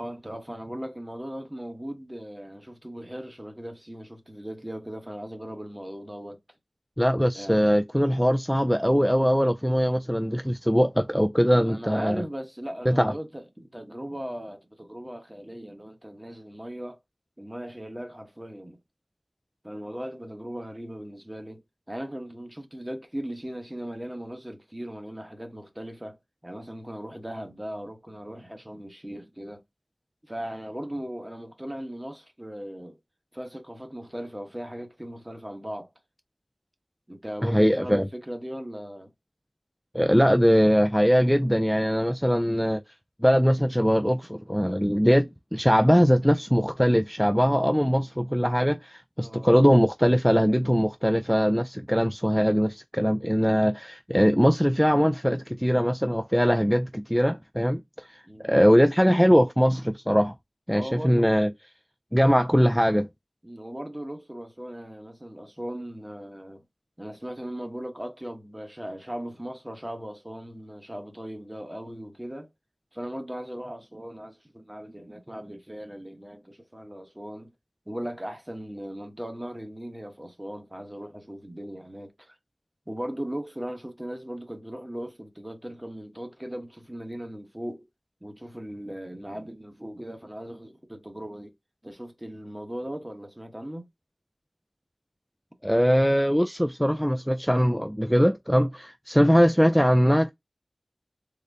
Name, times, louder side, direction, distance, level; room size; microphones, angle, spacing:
voice 1, 0.0-6.4 7.3-7.7 11.5-17.0 17.4-18.8 19.6-26.2 26.4-29.6 30.2-33.0 33.3-35.9 37.1-39.1 42.2-42.6 49.2-49.5 58.2-58.6 60.7-61.3 63.4-66.6 67.0-72.5 72.9-77.5 77.9-82.4 82.9-87.9 88.2-91.5 91.8-93.9, equal, 20° right, 0.9 m, -38 dB
voice 2, 7.0-12.2 12.9-13.1 37.5-38.1 39.9-42.8 43.2-60.3 60.7-61.5 62.1-63.1 95.6-100.3, equal, ahead, 0.3 m, -21 dB
3.8 x 2.1 x 3.3 m
wide cardioid pair, 50°, 0 cm